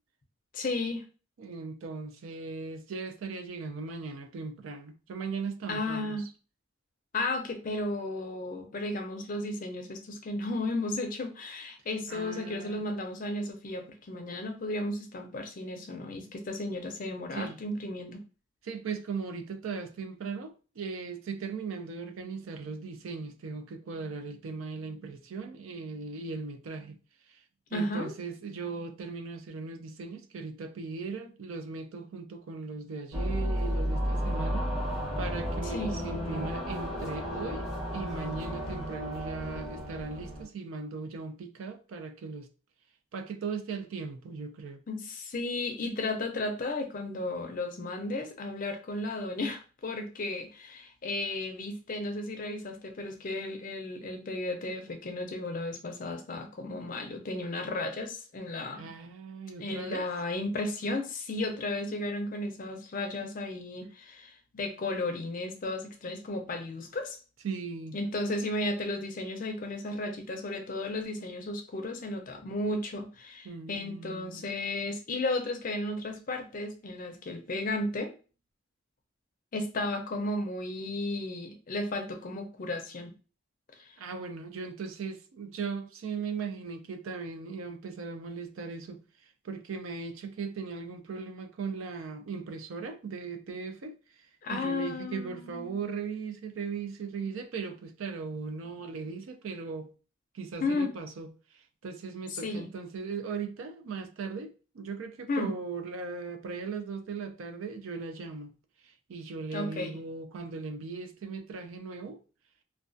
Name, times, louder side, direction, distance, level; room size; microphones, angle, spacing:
voice 1, 0.5-1.0 5.7-6.3 7.1-18.2 27.7-28.1 35.6-36.0 44.9-58.9 59.6-67.2 67.9-78.1 79.5-83.1 83.8-83.9 94.4-95.7 100.6-100.9 102.3-102.7 105.3-105.5 109.5-109.9, left 2 dB, 45° left, 0.4 m, -34 dB
voice 2, 1.4-6.3 12.1-12.8 17.3-17.6 18.6-27.0 27.3-27.4 27.7-34.7 35.2-37.7 37.9-42.5 43.1-44.8 58.7-60.1 67.4-68.0 73.4-74.4 84.0-99.9 100.3-108.5 108.8-112.2, right 4 dB, 90° right, 0.4 m, -38 dB
sound 1, 33.1-40.4, equal, ahead, 0.7 m, -32 dB
2.3 x 2.2 x 2.5 m
head